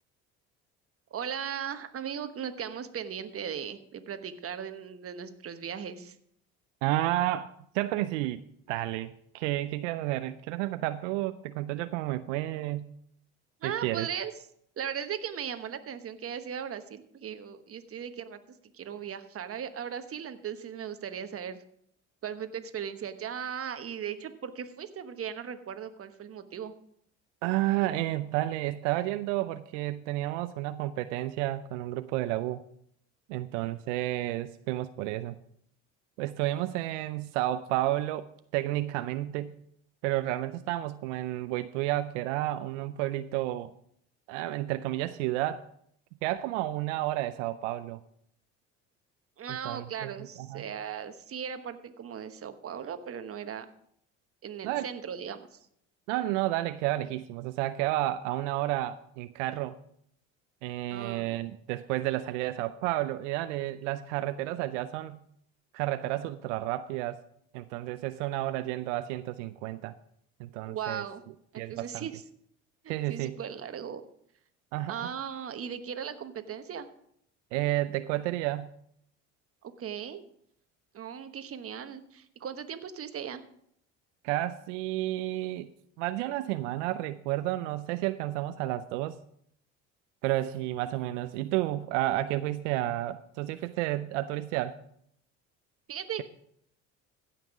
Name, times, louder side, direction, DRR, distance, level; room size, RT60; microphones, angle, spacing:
voice 1, 1.1-6.2 13.6-14.3 14.8-18.4 18.7-21.6 22.2-26.7 49.4-53.7 54.4-55.7 60.9-61.4 70.7-71.2 71.5-72.2 72.8-74.0 74.9-76.9 79.6-80.2 80.9-83.4 95.9-96.2, right 8 dB, 40° right, 9 dB, 1.2 m, -38 dB
voice 2, 6.8-8.4 8.7-12.9 13.6-14.1 27.4-32.6 33.3-35.4 36.2-38.2 38.5-39.5 40.0-43.7 44.3-45.7 46.2-48.0 49.5-50.6 54.6-54.9 56.1-59.8 60.6-65.2 65.7-67.2 67.5-69.9 70.4-71.0 71.6-72.1 72.9-73.4 74.7-75.0 77.5-78.7 84.2-85.7 86.0-89.2 90.2-94.8, right 15 dB, 85° right, 12 dB, 0.5 m, -31 dB
16.0 x 5.9 x 4.8 m, 0.69 s
hypercardioid pair, 75°, 35 cm